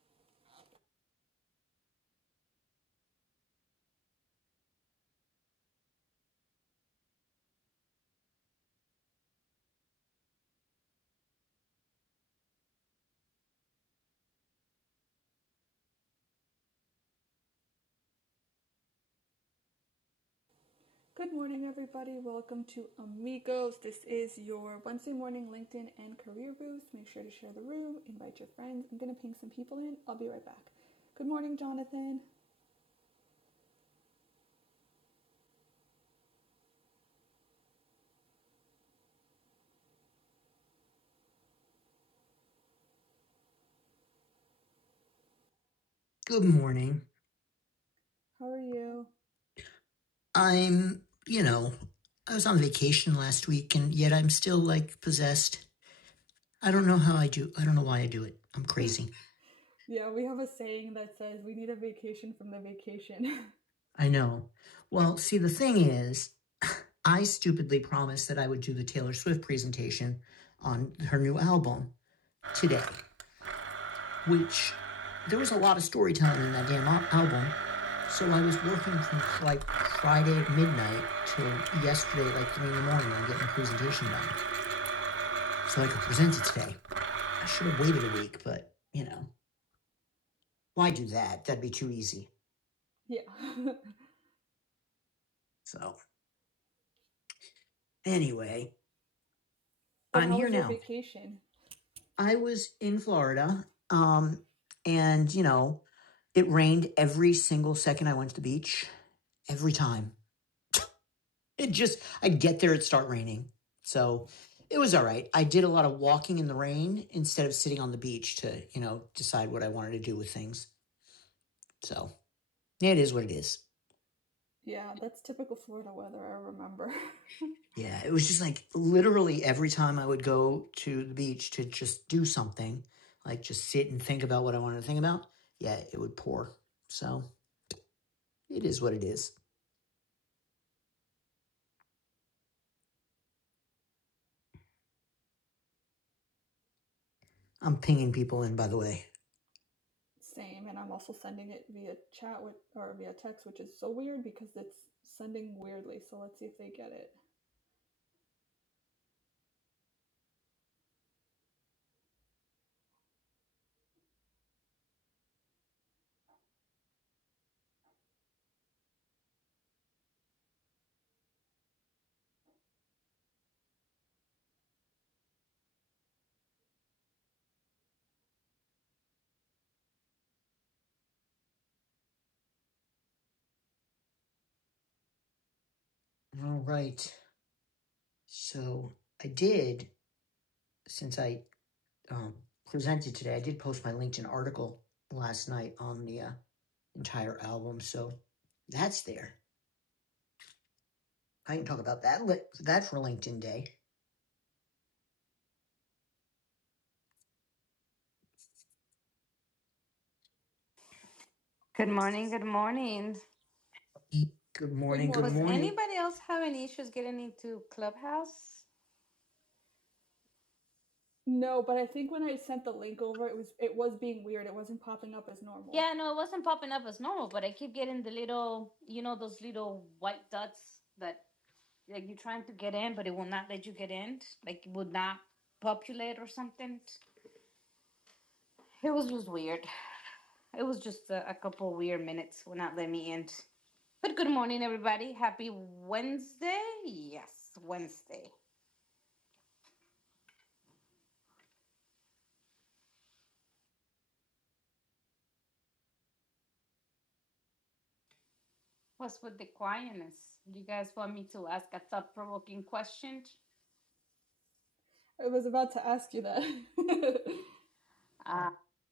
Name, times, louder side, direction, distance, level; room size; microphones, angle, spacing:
voice 1, 21.2-30.6 31.2-32.3 48.4-49.1 58.8-59.0 59.4-63.5 93.1-94.1 100.1-101.4 124.6-128.0 150.3-154.7 155.2-157.1 214.9-215.6 221.3-225.8 265.2-267.6, right 2 dB, 30° right, 1.0 m, -39 dB
voice 2, 46.3-47.0 49.6-49.7 50.3-51.0 51.3-51.8 52.3-55.6 56.6-59.1 64.0-66.3 66.6-71.9 72.5-73.0 74.3-74.8 75.3-77.5 78.1-84.3 85.7-86.8 87.4-88.7 88.9-89.3 90.8-92.2 95.7-95.9 98.0-98.7 100.1-100.7 102.2-103.6 103.9-104.4 104.8-105.8 106.3-109.0 109.5-110.1 110.7-110.9 111.6-113.5 113.8-120.6 121.8-122.1 122.8-123.6 127.8-132.8 133.2-135.2 135.6-136.5 136.9-137.3 138.5-139.3 147.6-149.1 186.3-187.2 188.3-188.9 189.2-189.9 190.9-191.4 192.1-192.3 192.7-194.8 195.1-196.4 196.9-198.2 198.7-199.3 201.5-203.7 214.1-214.3 214.5-215.7, left 4 dB, 50° left, 0.6 m, -29 dB
Domestic sounds home sounds, 72.4-75.8 76.2-88.2, right 5 dB, 70° right, 0.8 m, -35 dB
voice 3, 211.7-213.2 215.2-218.4 225.7-230.5 231.0-231.1 231.9-235.2 235.6-237.0 238.8-240.2 240.5-243.4 244.0-247.3 247.5-248.3 259.0-260.1 260.5-263.3 268.3-268.5, left 1 dB, 5° left, 0.7 m, -37 dB
10.5 x 5.6 x 5.6 m
head